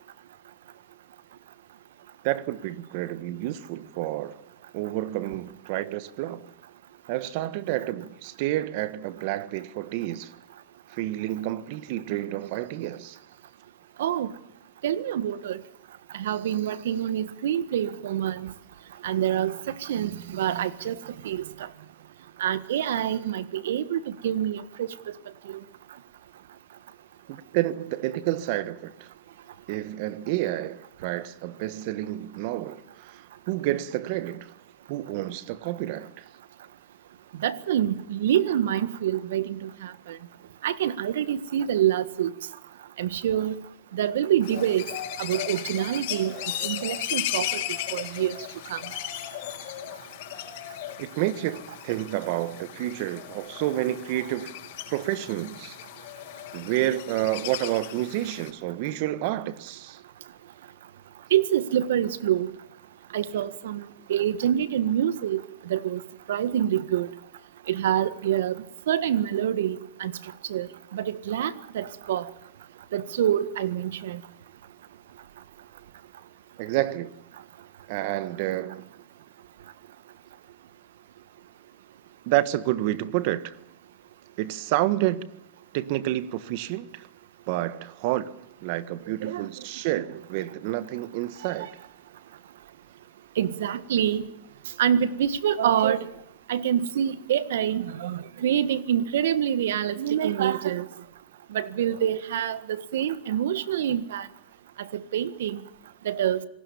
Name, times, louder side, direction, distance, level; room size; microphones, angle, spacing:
voice 1, 2.2-4.4 4.7-6.5 7.1-10.3 10.9-13.2 27.3-29.1 29.7-34.5 34.9-36.2 51.0-54.5 54.9-55.8 56.5-60.0 76.6-77.2 77.9-78.9 82.2-83.5 84.4-85.3 85.7-87.1 87.5-88.3 88.6-91.7, right 15 dB, 55° right, 1.5 m, -29 dB
voice 2, 14.8-15.6 16.1-18.5 19.0-21.5 22.4-24.9 25.5-25.6 37.4-40.2 40.6-42.3 43.0-43.6 43.9-44.8 45.2-46.4 46.6-47.6 47.9-48.3 48.7-48.8 61.3-62.5 63.1-63.8 64.1-66.0 66.3-67.1 67.7-70.1 70.5-72.3 72.9-74.2 89.2-89.5 89.9-90.0 91.4-91.7 93.4-94.3 94.8-96.1 96.5-100.9 101.5-104.3 104.8-105.6 106.0-106.4, right 10 dB, 85° right, 1.6 m, -26 dB
sound 1, 44.4-58.5, left 12 dB, 65° left, 5.2 m, -36 dB
27.5 x 19.0 x 7.1 m
supercardioid pair, 145°, 0 cm